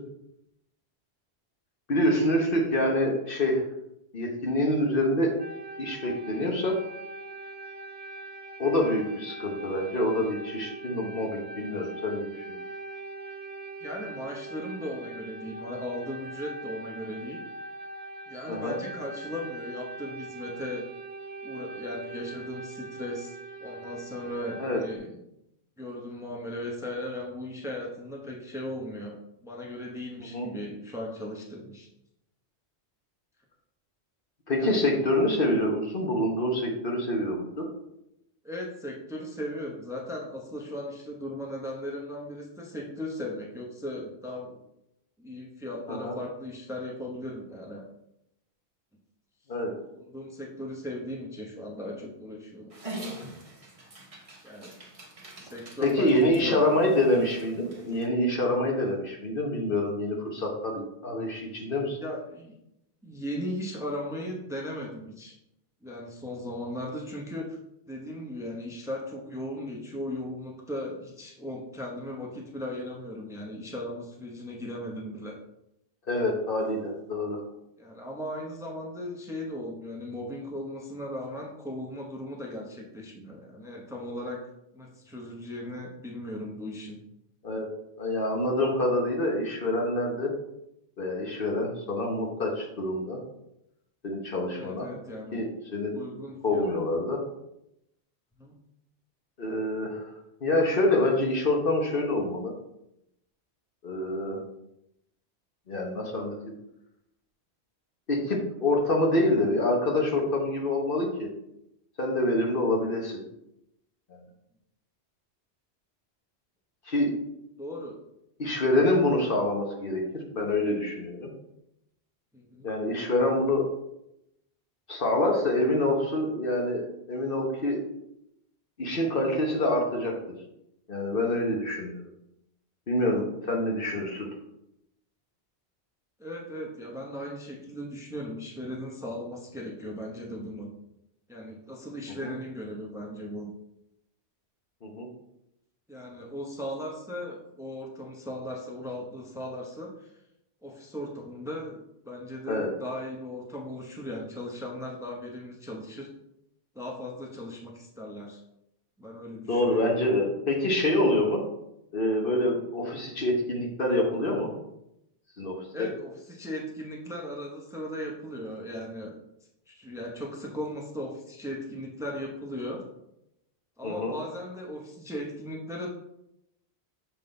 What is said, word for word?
Bir de üstüne üstlük yani şey yetkinliğinin üzerinde iş bekleniyorsa o da büyük bir sıkıntı bence. O da bir çeşit bir mobbing. Bilmiyorum sen ne düşünüyorsun? Yani maaşlarım da ona göre değil. Aldığım ücret de ona göre değil. Yani Aha. bence karşılamıyor. Yaptığım hizmete yani yaşadığım stres, ondan sonra evet. hani, gördüğüm muamele vesaire yani bu iş hayatında pek şey olmuyor. Bana göre değilmiş Hı-hı. gibi şu an çalıştığım iş. Peki sektörünü seviyor musun? Bulunduğun sektörü seviyor musun? Evet, sektörü seviyorum. Zaten asıl şu an işte durma nedenlerimden birisi de sektörü sevmek. Yoksa daha iyi fiyatlara Aha. farklı işler yapabilirim yani. Evet. Bulunduğum sektörü sevdiğim için şu an daha çok uğraşıyorum. Yani Peki yeni iş aramayı denemiş miydin? Yeni iş aramayı denemiş miydin? Bilmiyorum, yeni fırsatlar arayışı içinde misin? Ya yeni iş aramayı denemedim hiç. Yani son zamanlarda çünkü dediğim gibi yani işler çok yoğun geçiyor. O yoğunlukta hiç o kendime vakit bile ayıramıyorum. Yani iş arama sürecine giremedim bile. Evet, haliyle doğru. Yani ama aynı zamanda şey de olmuyor. Yani mobbing olmasına rağmen kovulma durumu da gerçekleşmiyor. Yani tam olarak nasıl çözüleceğini bilmiyorum bu işin. Evet. Ya anladığım kadarıyla işverenler de veya işveren sana muhtaç durumda senin Evet, çalışmana evet, yani ki seni uygun fiyat. kovmuyorlar da. Hı. Ee, ya şöyle bence iş ortamı şöyle olmalı. Ee, yani nasıl anlatayım? Ekip ortamı değil de bir arkadaş ortamı gibi olmalı ki sen de verimli olabilesin. Yani ki Doğru. işverenin bunu sağlaması gerekir. Ben öyle düşünüyorum. Hı hı. Yani işveren bunu sağlarsa emin olsun yani emin ol ki işin kalitesi de artacaktır. Yani ben öyle düşünüyorum. Bilmiyorum sen ne düşünürsün? Evet, evet, ya ben de aynı şekilde düşünüyorum. İşverenin sağlaması gerekiyor bence de bunu. Yani asıl Hı hı, işverenin görevi bence bu. hı hı. Yani o sağlarsa, o ortamı sağlarsa, o rahatlığı sağlarsa ofis ortamında bence Evet, de daha iyi bir ortam oluşur. Yani çalışanlar daha verimli çalışır, daha fazla çalışmak isterler. Ben öyle doğru düşünüyorum. bence de. Peki şey oluyor mu? Ee, böyle ofis içi etkinlikler yapılıyor mu sizin ofiste? Evet, ofis içi etkinlikler arada sırada yapılıyor. Yani yani çok sık olmasa da ofis içi etkinlikler yapılıyor. Hı Ama hı. bazen de ofis içi etkinliklere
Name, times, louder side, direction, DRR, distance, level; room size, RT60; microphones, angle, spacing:
voice 1, 1.9-3.6 4.1-5.3 5.8-6.8 8.6-12.6 18.5-18.8 24.6-24.8 30.3-30.5 34.5-37.6 45.9-46.1 49.5-49.7 55.8-62.0 76.1-77.4 87.4-87.7 88.0-90.3 91.0-93.2 94.0-94.9 95.3-95.9 96.4-97.2 99.4-100.0 100.4-102.5 103.8-104.4 105.7-106.3 108.1-111.3 112.0-113.2 116.9-117.1 118.4-121.3 122.6-123.6 124.9-127.8 128.8-130.1 130.9-132.0 132.9-134.3 142.2-142.3 144.8-145.1 152.5-152.7 159.5-161.4 161.9-164.5 165.4-165.9 173.8-174.1, left 1 dB, 55° left, 0 dB, 1.2 m, -26 dB
sound 1, 5.4-25.0, right 2 dB, 70° right, 1.1 m, -41 dB
voice 2, 13.8-17.4 18.3-20.8 21.4-25.2 25.8-31.9 34.6-35.0 38.4-44.6 45.2-47.8 50.0-52.8 54.4-54.7 55.4-56.6 62.0-62.6 63.0-65.4 65.8-67.6 67.9-75.4 77.8-84.4 84.7-87.0 94.5-95.4 95.9-96.7 98.4-98.6 117.6-118.0 122.3-122.7 136.2-140.7 141.3-143.5 145.9-150.1 150.6-151.8 152.0-156.1 156.7-158.4 159.0-159.9 165.7-169.1 169.7-172.8 173.8-175.9, left 1 dB, 5° right, -1 dB, 0.8 m, -37 dB
Dog, 52.7-58.1, right 1 dB, 30° right, 1.2 m, -44 dB
6.6 x 3.8 x 3.9 m, 0.83 s
omnidirectional pair, 1.1 m